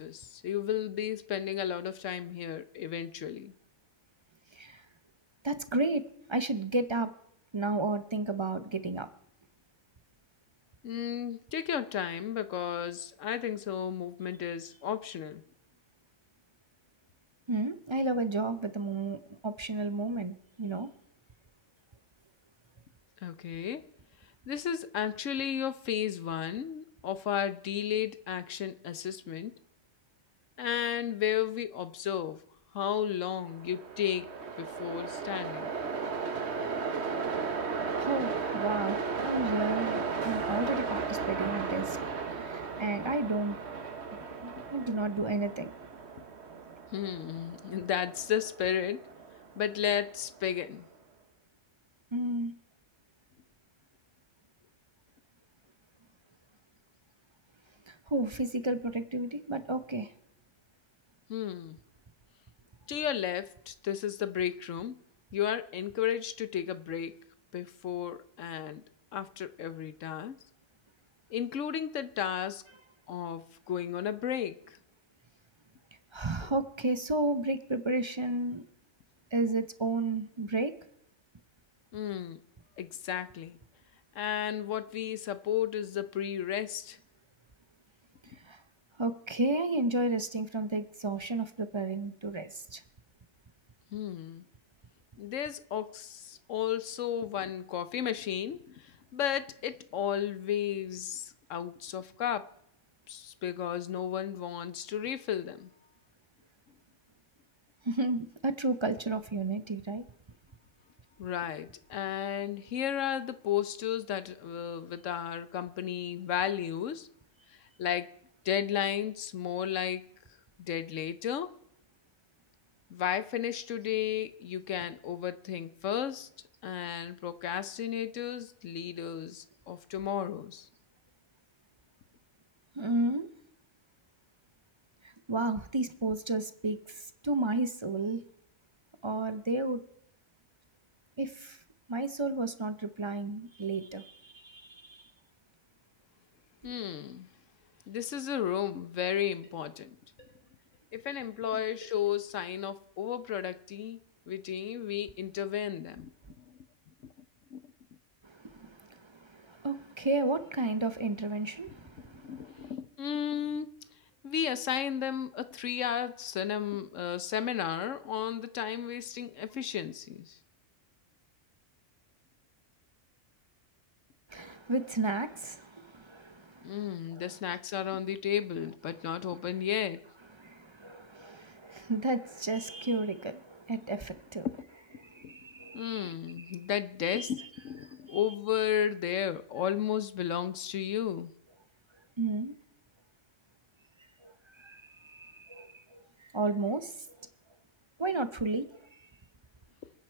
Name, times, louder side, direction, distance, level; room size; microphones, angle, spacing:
voice 1, 0.0-3.5 10.8-15.4 23.2-23.8 24.5-29.5 30.6-32.4 32.7-34.3 34.6-35.7 44.5-44.7 46.9-49.0 49.6-50.9 61.3-61.8 62.9-65.0 65.3-67.1 67.5-68.8 69.1-70.4 71.3-72.6 73.1-74.8 76.4-76.5 81.9-82.4 82.8-83.6 84.1-87.0 93.9-94.4 95.2-102.5 103.1-105.7 111.2-117.1 117.8-118.1 118.4-120.0 120.6-121.5 122.9-126.3 126.6-130.7 146.6-147.3 147.9-150.0 150.9-154.0 154.3-156.1 156.4-156.5 157.0-157.1 157.5-157.6 162.2-163.7 164.2-170.4 176.6-180.0 184.4-184.5 185.2-185.4 185.7-191.3, left 9 dB, 85° left, 1.2 m, -33 dB
voice 2, 5.4-6.0 6.3-7.1 7.5-9.1 17.5-20.9 38.0-39.0 39.2-42.0 42.3-43.6 44.4-45.7 52.1-52.5 57.9-60.1 76.1-78.6 79.3-80.7 88.4-88.6 89.0-92.8 107.8-110.0 132.8-133.3 135.0-138.2 139.0-139.8 141.2-141.6 141.9-145.1 158.2-162.7 174.3-177.3 180.4-184.5 185.0-186.6 187.0-187.5 188.1-188.2 192.2-192.5 194.2-196.9 198.0-198.8, right 2 dB, 30° right, 0.7 m, -32 dB
Train, 33.5-50.7, right 5 dB, 60° right, 1.4 m, -36 dB
sound 1, 149.1-149.9 150.2-152.7 153.0-153.1 153.3-153.4 153.7-153.8 154.2-154.3 154.5-154.6 155.0-155.1, equal, 25° left, 2.6 m, -57 dB
26.0 x 9.6 x 4.5 m
omnidirectional pair, 1.3 m